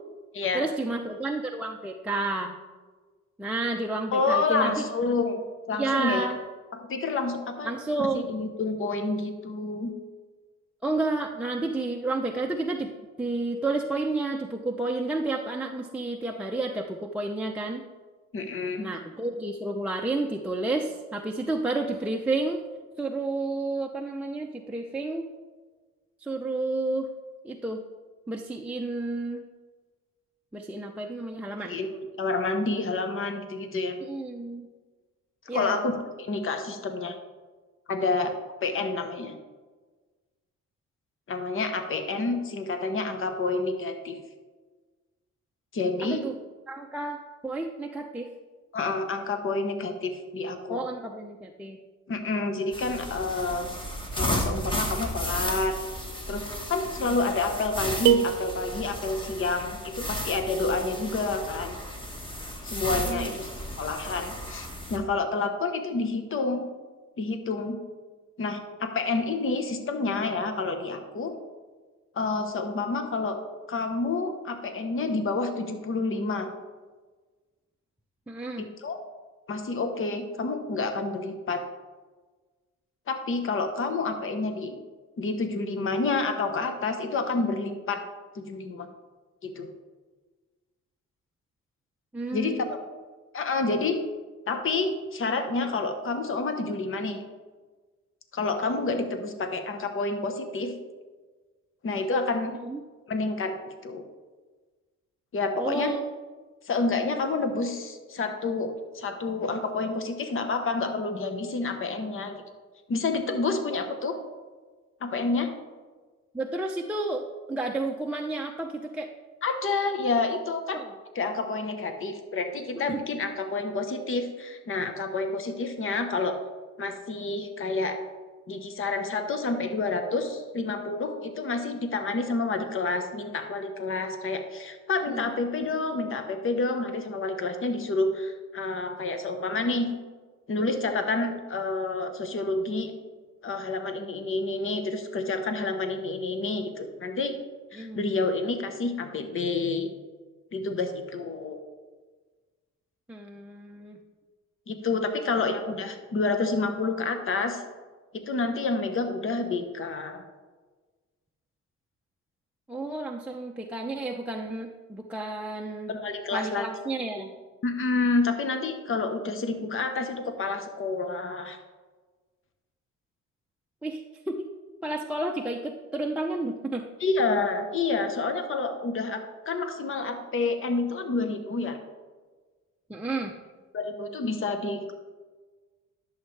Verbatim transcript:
Iya. Terus dimasukkan ke ruang B K. Nah, di ruang B K oh, itu nanti langsung, langsung ya. ya. Aku pikir langsung apa? Langsung masih dihitung poin gitu. Oh enggak, nah nanti di ruang B K itu kita ditulis poinnya di buku poin kan, tiap anak mesti tiap hari ada buku poinnya kan. Mm-hmm. Nah itu disuruh ngeluarin, ditulis, habis itu baru di briefing, suruh apa namanya di briefing, suruh itu bersihin bersihin apa itu namanya halaman, kamar mandi, halaman gitu-gitu ya. Hmm. Kalau ya. Aku ini kak sistemnya ada P N namanya. Namanya A P N, singkatannya angka poin negatif. Jadi angka poin negatif? Uh, angka poin negatif di aku. Oh, angka poin negatif. Mm-mm, jadi kan uh, umpamanya kamu kelar, terus kan selalu ada apel pagi, apel pagi, apel siang. Itu pasti ada doanya juga kan. Semuanya itu sekolahan. Nah kalau telat pun itu dihitung, dihitung. Nah, A P N ini sistemnya ya kalau di aku uh, seumpama kalau kamu A P N-nya di bawah tujuh puluh lima hmm. itu masih oke, okay. Kamu nggak akan berlipat. Tapi kalau kamu A P N-nya di di tujuh puluh lima-nya atau ke atas itu akan berlipat tujuh puluh lima gitu. Hmm. Jadi kalau uh, jadi tapi syaratnya kalau kamu seumpama tujuh puluh lima nih. Kalau kamu nggak ditebus pakai angka poin positif, nah itu akan meningkat gitu. Ya pokoknya seenggaknya kamu nebus satu satu angka poin positif nggak apa-apa, nggak perlu dihabisin A P N-nya gitu. Bisa ditebus punya aku tuh A P N-nya. Nah, terus itu nggak ada hukumannya apa gitu kayak? Ada, ya itu kan ada angka poin negatif. Berarti kita bikin angka poin positif. Nah angka poin positifnya kalau masih kayak di kisaran satu sampai dua ratus lima puluh itu masih ditangani sama wali kelas, minta wali kelas kayak Pak minta A P P dong, minta A P P dong, nanti sama wali kelasnya disuruh uh, kayak seumpama nih nulis catatan uh, sosiologi uh, halaman ini ini ini ini terus kerjakan halaman ini ini ini gitu. Nanti hmm. beliau ini kasih A P P di tugas itu. Hmm. Gitu, tapi kalau yang udah dua ratus lima puluh ke atas itu nanti yang megang udah B K. Oh, langsung B K-nya ya, bukan bukan wali kelas kelasnya ya. Mm-mm, tapi nanti kalau udah seribu ke atas itu kepala sekolah. Wih, kepala sekolah juga ikut turun tangan. Iya, iya. Soalnya kalau udah kan maksimal A P N itu kan dua ribu ya. Mm-mm. dua ribu itu bisa di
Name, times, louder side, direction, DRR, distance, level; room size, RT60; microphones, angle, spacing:
voice 1, 0.5-2.6 3.4-4.9 5.7-6.4 7.6-8.3 10.8-12.9 13.2-17.8 18.8-22.6 23.0-25.3 26.2-27.1 27.4-27.8 28.3-29.4 30.5-31.7 34.0-34.7 35.5-35.8 46.1-46.4 46.7-47.2 47.4-48.3 50.7-51.8 57.0-57.2 63.0-63.3 78.3-78.7 92.1-92.7 102.6-102.8 105.6-106.0 116.3-119.1 120.7-120.9 122.9-123.0 135.1-135.2 147.8-148.0 153.1-154.0 155.1-155.2 162.7-165.9 166.3-167.3 173.8-174.0 174.3-174.5 174.8-176.9 182.9-183.3, right 2 dB, 5° right, 0 dB, 0.6 m, -31 dB
voice 2, 4.1-6.3 6.7-7.7 8.1-9.9 18.3-18.9 31.6-34.0 35.5-35.9 36.2-37.2 37.9-38.3 38.6-39.4 41.3-44.2 45.7-46.3 48.7-50.9 52.1-53.7 54.1-55.8 56.3-61.8 62.6-63.5 63.8-66.7 67.2-67.8 68.4-71.4 72.2-73.4 73.7-76.5 78.6-79.0 79.5-81.6 83.1-84.8 85.2-88.1 88.3-88.9 89.4-89.7 92.3-92.8 93.3-94.0 94.5-97.2 98.3-100.7 101.8-102.5 103.1-104.0 105.3-105.9 106.6-112.4 112.9-114.2 115.0-115.5 119.4-120.8 121.1-126.4 126.8-128.0 128.5-139.9 140.5-142.9 143.4-147.3 147.7-149.9 150.5-151.6 154.7-157.6 158.1-160.2 165.9-166.7 167.6-171.6 177.0-181.8 183.7-184.9, left 3 dB, 45° left, 7 dB, 1.0 m, -29 dB
sound 1, 52.7-65.0, equal, 15° left, 1.4 m, -34 dB
sound 2, 58.1-59.2, right 12 dB, 80° right, 0.5 m, -25 dB
11.0 x 7.2 x 3.3 m, 1.3 s
cardioid pair, 90°, 30 cm